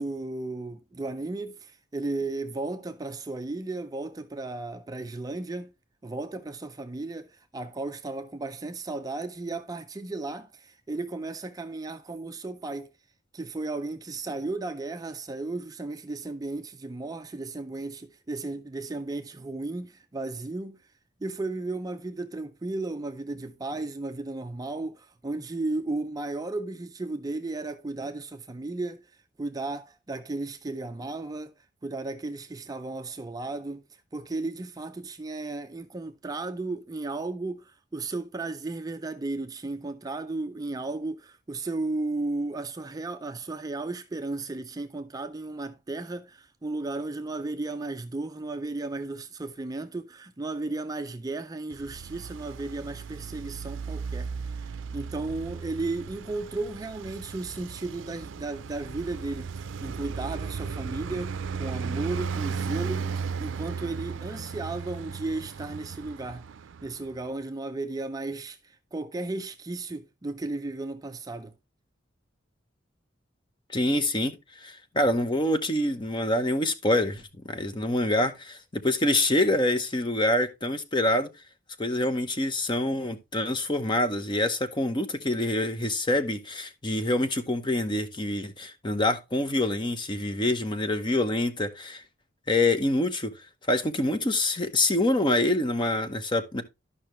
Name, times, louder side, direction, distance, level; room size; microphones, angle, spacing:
voice 1, 0.0-5.7 6.0-12.9 13.3-20.8 21.2-29.1 29.4-33.8 34.1-66.5 66.8-71.5, right 2 dB, 20° right, 0.4 m, -34 dB
Traffic noise roadway noise, 51.7-67.2, right 5 dB, 80° right, 0.4 m, -36 dB
voice 2, 73.7-81.3 81.8-92.0 92.5-93.3 93.7-96.6, left 1 dB, 25° left, 0.9 m, -26 dB
12.5 x 5.6 x 3.1 m
head